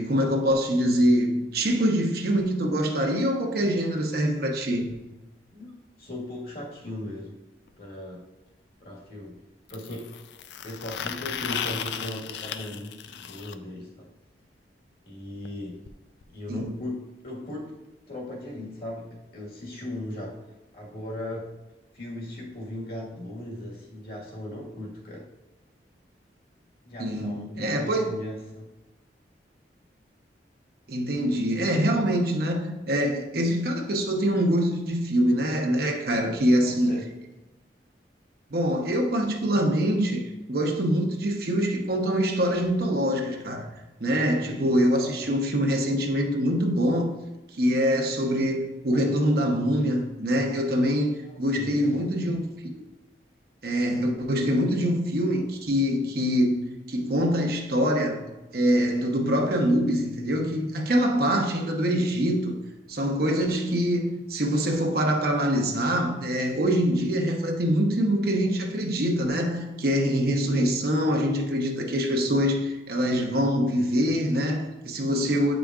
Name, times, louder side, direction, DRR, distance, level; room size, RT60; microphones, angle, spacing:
voice 1, 0.0-4.9 16.5-16.7 27.0-28.1 30.9-37.0 38.5-43.7 44.0-47.1 47.5-52.8 53.6-62.6 62.9-75.5, equal, 60° right, 2 dB, 0.9 m, -24 dB
voice 2, 5.5-7.4 7.8-8.2 8.8-9.4 9.7-10.1 10.6-14.1 15.0-15.8 16.3-17.8 18.1-20.4 20.7-21.5 21.9-25.3 26.8-28.7 36.2-36.4 36.6-37.1 45.0-45.4 51.5-52.1, left 1 dB, 60° left, -3 dB, 1.7 m, -38 dB
sound 1, 7.7-7.8 9.7-13.5 15.4-15.5 15.8-15.9 16.2-16.3 17.3-17.4, left 8 dB, 75° left, 0.4 m, -35 dB
8.3 x 5.0 x 2.4 m, 1.1 s
head